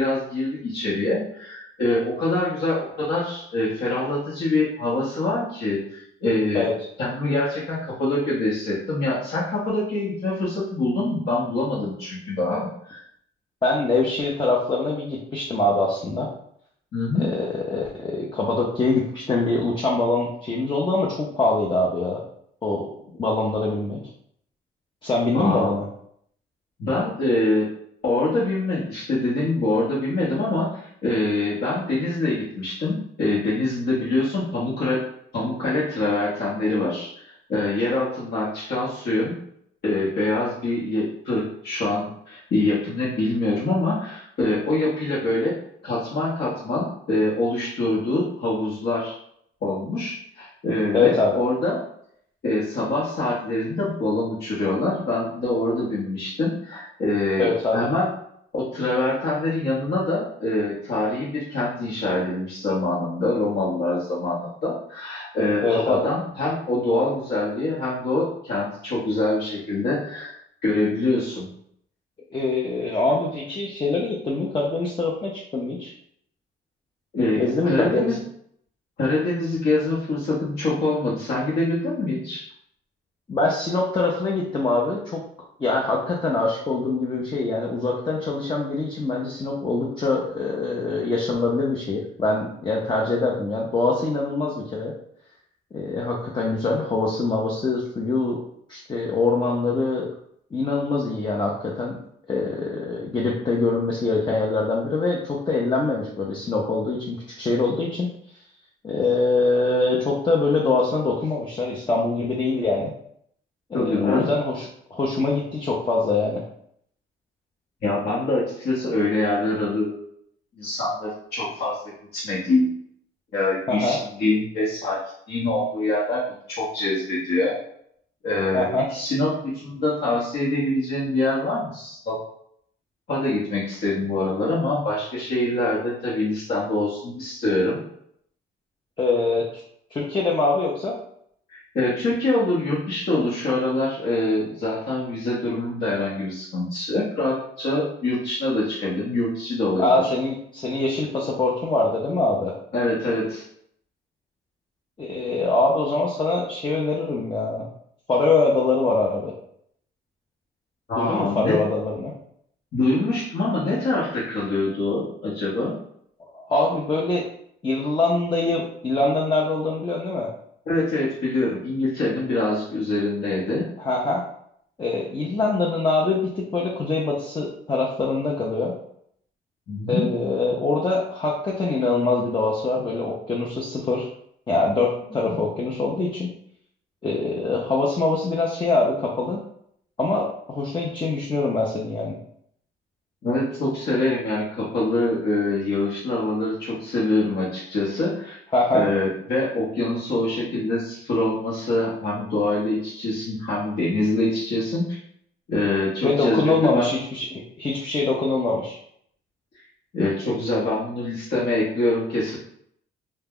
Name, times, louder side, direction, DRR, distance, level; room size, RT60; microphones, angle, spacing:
voice 1, 0.0-6.7 7.0-13.0 16.9-17.3 25.3-25.7 26.8-27.7 28.0-35.1 35.3-39.4 39.8-45.6 45.8-49.1 49.6-51.8 52.4-58.1 58.5-70.3 70.6-71.5 77.1-78.2 79.0-82.5 113.7-114.3 117.8-119.9 120.6-122.7 123.3-125.0 125.3-127.5 128.2-132.2 133.1-137.8 141.5-149.9 152.7-153.4 160.9-161.6 162.7-165.8 170.7-173.7 179.7-180.1 185.0-185.4 193.2-198.4 198.7-205.0 205.5-206.9 209.9-212.4, left 2 dB, 55° left, -8 dB, 0.8 m, -24 dB
voice 2, 13.6-16.3 17.2-22.2 22.6-22.9 23.2-24.0 25.0-25.8 50.9-51.4 57.4-57.8 65.6-66.0 72.3-75.9 77.4-78.1 83.3-85.2 85.6-94.9 95.7-98.4 98.7-100.1 100.5-102.0 102.3-108.1 108.8-112.9 113.7-114.6 114.9-116.4 123.7-124.0 128.5-128.9 139.0-139.6 139.9-141.0 149.8-152.5 155.0-157.7 158.1-159.3 161.0-162.1 166.3-167.2 167.6-170.3 173.8-174.2 174.8-178.7 179.9-184.1 184.5-186.3 187.0-189.4 190.0-192.1 198.5-198.8 206.0-208.8, left 3 dB, 25° left, -2 dB, 0.5 m, -23 dB
2.2 x 2.1 x 3.5 m, 0.68 s
cardioid pair, 85°, 20 cm